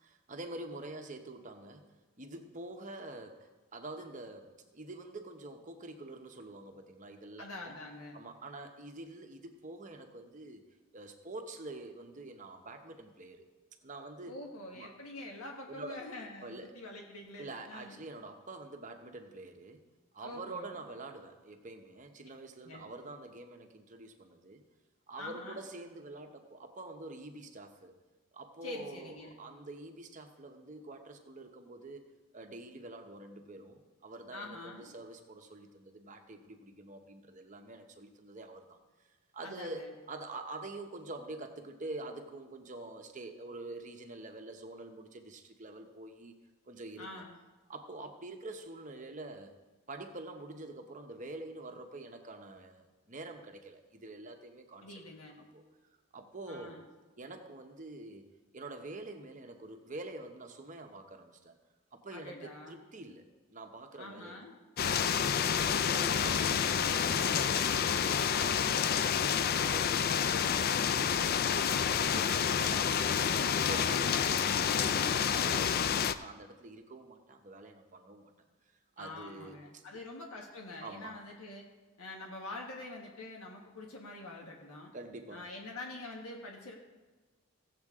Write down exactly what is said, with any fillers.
அதே மாரி முறையா சேர்த்து விட்டாங்க. இது போக அதாவது இந்த இது வந்து கொஞ்சம் கோ-கரிக்குலர்ன்னு சொல்லுவாங்க பார்த்தீங்களா? இதெல்லாம் அதான் அதாங்க. ஆமா. ஆனா இது இல் இது போக எனக்கு வந்து அ ஸ்போர்ட்ஸ்ல வந்து நான் பேட்மிட்டன் பிளேயரு. நான் வந்து ஓஹோ! ஆமா. எப்படிங்க எல்லா என்னோட பக்கமும் இல்ல சுத்தி வளைக்கிறீங்களே! இல்ல ம். ஆக்சுவலி என்னோட அப்பா வந்து பேட்மிட்டன் பிளேயரு. அவரோட ஓஹோ! நான் விளையாடுவேன் எப்பயுமே. சின்ன வயசுலேருந்து அவர் தான் அந்த கேம் எனக்கு இன்ட்ரோடியூஸ் பண்ணது. அவர் ஆஹா! கூட சேர்ந்து விளையாட்டப்போ அப்பா வந்து ஒரு ஈபி ஸ்டாஃப்பு. அப்போ சரி, சரிங்க. அந்த ஈபி ஸ்டாஃப்ல வந்து குவார்டர்ஸ்குள்ள இருக்கும்போது அ டெய்லி விளையாடுவோம் ரெண்டு பேரும். அவர் தான் எனக்கு ஆஹா! வந்து சர்வீஸ் போட சொல்லி தந்தது. பேட் எப்படி பிடிக்கணும் அப்படின்றது எல்லாமே எனக்கு சொல்லி தந்ததே அவர் தான். அது அதாங்க. அது அ அதையும் கொஞ்சம் அப்படியே கத்துக்கிட்டு, அதுக்கும் கொஞ்சம் ஸ்டே ஒரு ரீஜினல் லெவல்ல, ஜோனல் முடிச்சு டிஸ்ட்ரிக்ட் லெவல் போயி கொஞ்சம் ஆ. இருந்தேன். அப்போ அப்படி இருக்கிற சூழ்நிலையில படிப்பெல்லாம் முடிஞ்சதுக்கப்புறம் அந்த வேலைன்னு வர்றப்ப எனக்கான நேரம் கிடைக்கல. இது எல்லாத்தையுமே கான்சன்ட்ரேட் புரியுதுங்க. பண்ணப்போ. அப்போ ஆ. எனக்கு வந்து என்னோட வேலை மேல எனக்கு ஒரு வேலைய வந்து நான் சுமையா பார்க்க ஆரம்பிச்சுட்டேன். அப்ப எனக்கு அடடா! திருப்தி இல்ல. நான் பார்க்குற ஆஹா! வேலையில. நான் அந்த இடத்துல இருக்கவும் மாட்டேன். அந்த வேலைய நான் பண்ணவும் மாட்டேன். அது ஆமாங்க. அது ரொம்ப கஷ்டங்க. ஏன்னா ஆமா. வந்துட்டு, அ நம்ம வாழ்றதே வந்துட்டு நமக்கு புடிச்ச மாரி வாழ்றதுக்கு தான். அ கண்டிப்பாங்க. என்னதான் நீங்க வந்து படிச்சிரு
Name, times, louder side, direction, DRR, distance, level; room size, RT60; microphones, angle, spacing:
voice 1, 0.0-7.7 8.1-10.6 10.9-13.4 13.8-14.3 14.7-14.9 15.7-16.0 16.4-16.8 17.4-19.8 20.1-24.6 25.1-27.9 28.3-32.0 32.3-38.8 39.3-46.3 46.7-47.2 47.7-49.5 49.9-55.0 55.5-55.6 56.1-56.8 57.2-58.3 58.5-61.6 61.9-63.2 63.5-64.4 65.8-78.3 78.7-79.8 80.8-81.2 84.9-85.4, right 2 dB, 35° right, 4 dB, 0.9 m, -46 dB
voice 2, 7.4-8.2 14.3-18.0 20.2-20.7 22.6-22.9 25.2-25.6 28.6-29.4 34.3-34.9 39.4-39.9 47.0-47.4 54.8-55.5 56.5-56.8 62.1-62.8 64.0-64.5 79.0-81.7 82.0-84.9 85.3-86.8, left 2 dB, 80° left, 0 dB, 1.4 m, -46 dB
sound 1, 64.8-76.1, left 7 dB, 45° left, 0.3 m, -29 dB
16.5 x 7.5 x 3.6 m, 1.3 s
head